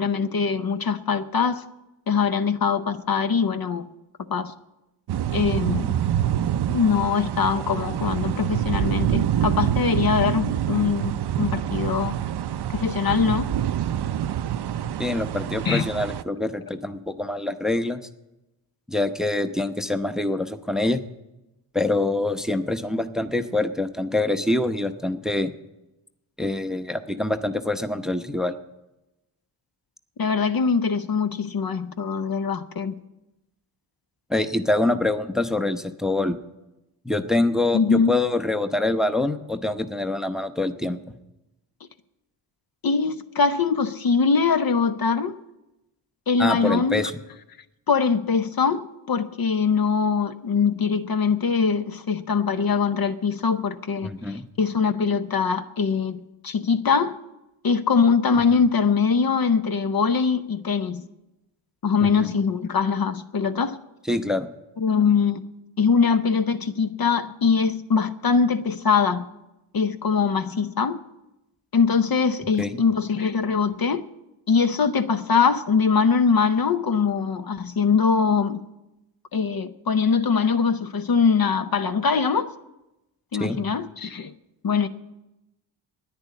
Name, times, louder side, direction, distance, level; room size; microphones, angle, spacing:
voice 1, 0.0-1.6 2.1-3.9 4.3-4.5 5.3-5.9 6.7-12.2 12.7-13.4 14.8-14.9 15.6-15.8 30.2-32.9 37.7-38.1 42.8-45.4 46.3-47.0 47.9-57.1 57.6-61.1 61.8-63.8 64.8-65.4 65.8-69.3 69.7-71.0 71.7-74.0 74.5-78.6 79.3-82.5 83.3-84.3 84.6-84.9, left 5 dB, 45° left, 0.8 m, -22 dB
sound 1, 5.1-16.2, right 10 dB, 55° right, 0.6 m, -26 dB
voice 2, 15.0-18.0 18.9-21.0 21.7-25.5 26.4-28.5 34.3-36.4 37.0-41.2 46.4-47.1 54.0-54.4 62.0-62.3 64.1-64.5 72.6-72.7 83.4-83.6, left 2 dB, ahead, 0.8 m, -25 dB
10.5 x 9.8 x 8.3 m
cardioid pair, 55°, 49 cm